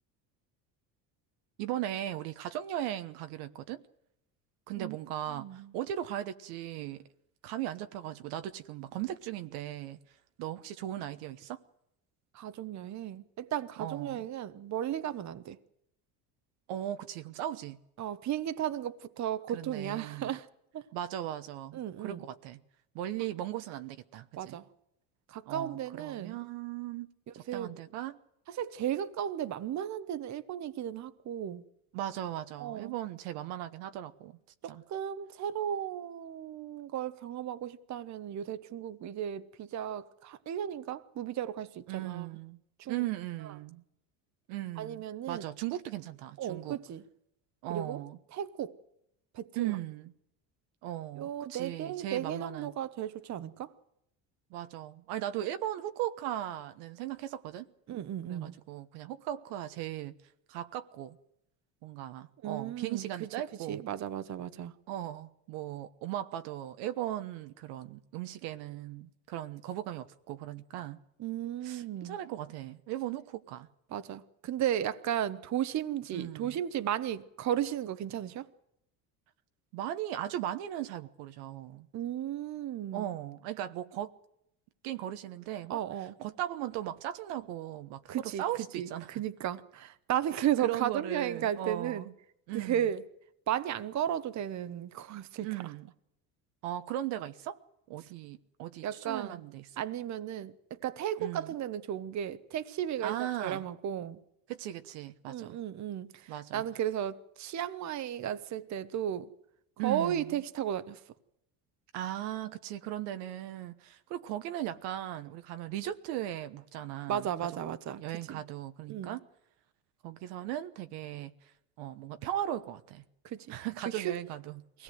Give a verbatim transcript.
이번에 우리 가족여행 가기로 했거든? 근데 음, 뭔가 음. 어디로 가야 될지 감이 안 잡혀가지고 나도 지금 막 검색 중인데 너 혹시 좋은 아이디어 있어? 가족여행. 일단 어, 가족여행은 멀리 가면 안 돼. 어, 그치. 그럼 싸우지. 어, 비행기 타는 것부터 고통이야. 그렇네. 맞아, 맞아. 응, 그럴 것 응. 같아. 멀리, 먼 곳은 안 되겠다. 그치? 맞아. 가까운 어, 데는 그러면 요새 적당한 데가? 사실 제일 가까운 데 만만한 데는 일본이기는 하고, 맞아, 맞아. 어, 일본 제일 만만하긴 하더라고. 진짜. 조금 새로운 걸 경험하고 싶다면 요새 중국 이제 비자 일 년인가? 무비자로 갈 수 있잖아. 음, 음, 중국이나 음, 음. 아니면은 맞아. 중국도 괜찮다. 어, 중국. 그치. 그리고 어, 태국, 베트남. 음. 어, 요 네 개, 그치. 제일 네 개 만만한. 정도가 제일 좋지 않을까? 맞아. 아니, 나도 일본 후쿠오카는 생각했었거든? 응, 응, 응. 그래가지고, 그냥 후쿠오카 제일 가깝고, 뭔가, 어, 비행 음, 시간도 그치, 그치. 짧고, 맞아, 맞아, 맞아. 어, 뭐, 엄마 아빠도 일본 그런 음식에는 그런 거부감이 없고, 그러니까, 음, 괜찮을 것 같아. 일본 후쿠오카. 맞아. 근데 약간 도심지, 음. 도심지 많이 걸으시는 거 괜찮으셔? 많이, 아주 많이는 잘 못 고르죠. 음, 어, 그러니까 뭐 걷긴 걸으시는데 어, 막 어. 걷다 보면 또 막 짜증나고 막 서로 그치, 싸울 수도 그치. 있잖아. 그니까. 나는 그래서 그런 가족여행 거를 갈 때는 어, 음, 늘 많이 안 걸어도 되는 곳을 가. 음, 어 그런 데가 있어? 어디 어디 추천할 약간, 만한 데 있어? 아니면은, 그러니까 태국 같은 음, 데는 좋은 게 택시비가 일단 아, 저렴하고, 그치 그치 응, 맞아 응, 응. 맞아. 나는 그래서 치앙마이 갔을 때도 거의 음, 택시 타고 다녔어. 아, 그치 그런 데는 그리고 거기는 약간 우리 가면 리조트에 묵잖아. 맞아, 맞아, 가족 맞아. 여행 그지? 가도 응, 그러니까 거기서는 되게 어 뭔가 평화로울 것 같아. 그지? 그 가족 휴, 여행 가도.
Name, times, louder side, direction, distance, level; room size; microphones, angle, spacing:
voice 1, 1.6-3.8 4.7-7.0 7.4-10.0 10.4-11.6 13.8-14.3 16.7-17.8 19.5-20.3 20.9-22.6 22.9-24.6 25.5-27.1 27.3-28.2 31.9-34.4 34.7-34.8 41.9-42.6 42.9-43.8 44.5-46.8 47.6-48.2 49.5-50.1 50.8-52.7 54.5-57.7 58.3-60.1 60.5-61.2 61.8-63.8 64.9-71.0 71.6-73.7 76.1-76.6 79.7-81.9 82.9-84.1 84.8-85.8 86.2-89.2 90.3-92.1 92.5-92.9 95.4-95.9 96.6-97.6 97.9-99.8 101.2-101.5 103.0-103.7 104.5-105.6 106.3-106.6 109.8-110.4 111.9-117.3 118.0-119.2 120.0-121.3 121.8-123.0 123.5-124.6, right 13 dB, 80° right, 1.2 m, -38 dB
voice 2, 5.3-5.7 12.3-15.6 18.0-20.5 20.7-20.8 21.7-22.2 24.4-24.6 25.3-26.4 27.5-27.7 28.5-31.6 32.6-32.9 34.6-42.3 42.8-43.0 44.8-45.4 46.4-47.0 47.7-48.0 48.3-48.7 49.3-49.7 51.2-53.7 57.9-58.6 62.4-63.3 63.7-64.7 71.2-72.2 73.9-78.4 81.9-83.1 85.7-86.1 88.1-88.4 88.8-92.1 92.5-93.0 93.5-95.5 98.8-99.4 99.8-104.2 105.3-106.1 106.5-109.3 109.8-111.0 117.1-118.0 118.3-118.4 118.9-119.2 123.2-123.6 123.9-124.1 124.7-124.8, right 10 dB, 45° right, 1.0 m, -35 dB
22.5 x 17.5 x 7.9 m
supercardioid pair, 105°, 40 cm